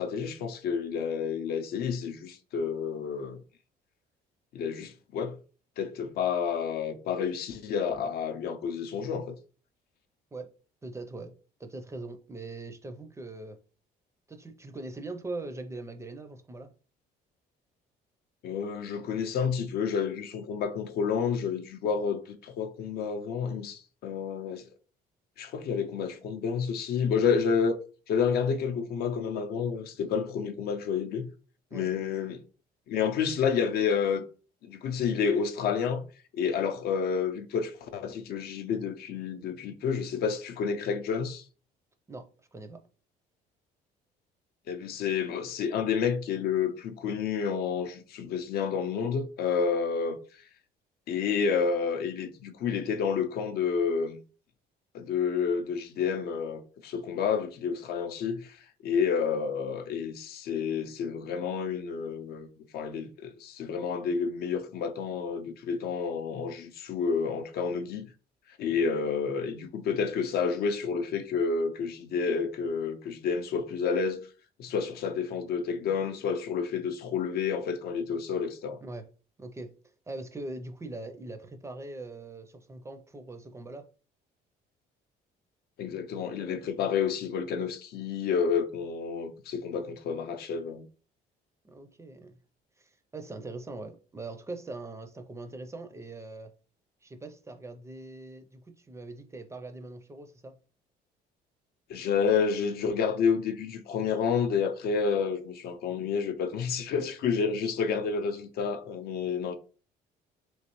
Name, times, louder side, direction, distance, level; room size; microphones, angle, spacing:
voice 1, 0.0-3.4 4.5-5.4 5.8-9.4 18.4-24.7 25.4-27.8 28.1-31.3 31.7-32.4 32.9-34.2 34.6-41.4 44.7-50.2 51.1-54.2 54.9-58.6 58.8-62.5 62.7-68.1 68.6-74.2 74.6-78.8 85.8-90.9 101.9-109.5, left 6 dB, 70° left, 0.5 m, -30 dB
voice 2, 10.8-11.3 11.6-13.6 14.3-16.7 31.7-31.9 42.1-42.8 78.8-79.1 79.4-79.7 80.1-83.9 91.6-92.4 92.8-96.5 97.0-100.6, right 2 dB, 15° right, 0.4 m, -41 dB
3.2 x 3.0 x 2.9 m
cardioid pair, 110°, 17 cm